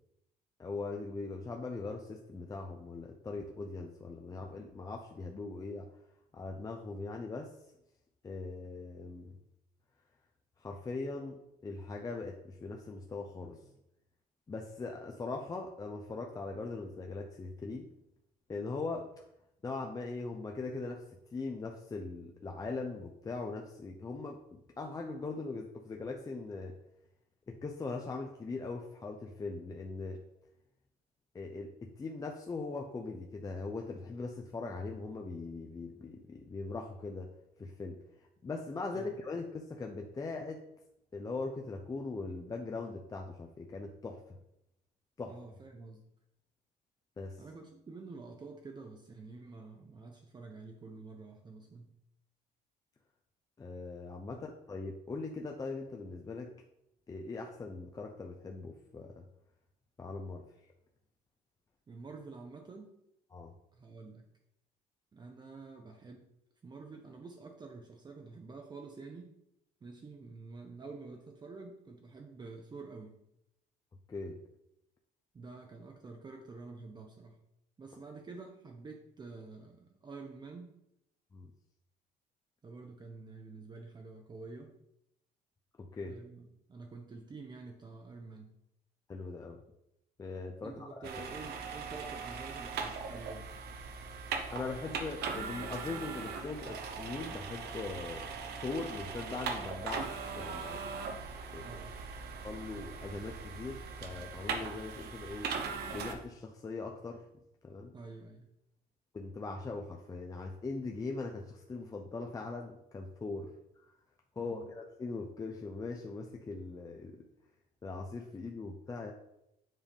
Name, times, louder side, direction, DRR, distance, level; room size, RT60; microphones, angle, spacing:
voice 1, 0.6-5.9 6.3-7.6 8.2-9.3 10.6-11.4 11.6-13.7 14.5-17.9 18.5-19.2 19.6-21.0 21.3-26.7 27.5-30.2 31.3-37.3 37.6-38.0 38.4-40.6 41.1-44.2 45.2-45.3 47.2-47.4 53.6-56.5 57.1-59.2 60.0-60.4 63.3-63.5 74.1-74.4 81.3-81.5 85.8-86.2 89.1-89.6 90.2-91.1 94.5-98.3 98.6-100.8 101.5-101.7 102.4-105.5 105.9-107.2 107.6-107.9 109.1-113.5 113.8-113.9 114.4-117.2 117.8-119.1, left 3 dB, 20° left, 1 dB, 0.5 m, -40 dB
voice 2, 45.3-46.0 47.4-52.0 54.3-54.4 61.9-62.9 63.7-64.3 65.1-66.3 66.6-69.3 69.8-73.2 75.3-77.4 77.8-80.8 82.6-84.7 86.1-88.5 90.6-93.5 101.6-101.9 107.9-108.5 114.4-114.7, right 3 dB, 25° right, 2 dB, 0.6 m, -48 dB
sound 1, 91.0-106.1, right 5 dB, 75° right, 0.8 m, -40 dB
7.4 x 2.6 x 5.2 m, 0.82 s
cardioid pair, 110°, 17 cm